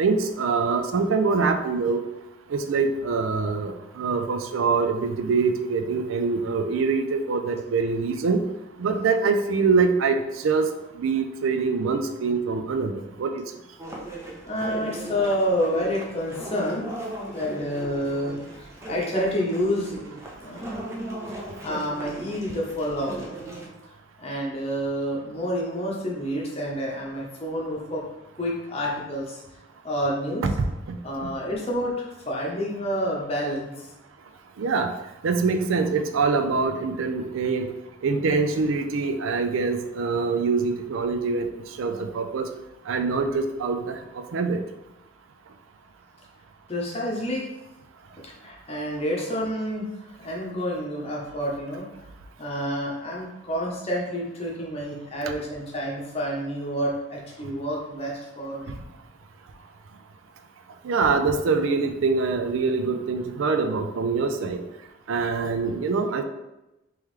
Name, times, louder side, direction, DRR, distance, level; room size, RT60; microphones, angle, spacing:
voice 1, 0.0-2.0 2.5-8.4 8.8-10.7 11.0-13.4 30.6-31.3 34.6-34.9 35.2-37.7 38.0-41.5 41.8-42.5 42.9-44.6 60.8-64.6 65.1-66.2, right 4 dB, 85° right, 7 dB, 0.4 m, -24 dB
sound 1, 13.8-23.7, right 1 dB, 15° right, 0.5 m, -37 dB
voice 2, 14.5-16.9 17.3-20.0 20.4-20.7 21.6-23.4 24.2-28.0 28.3-29.4 29.8-30.5 31.0-33.9 46.7-47.5 48.2-51.9 52.4-58.7, equal, 30° left, -3 dB, 0.8 m, -29 dB
3.6 x 3.0 x 3.2 m, 0.94 s
head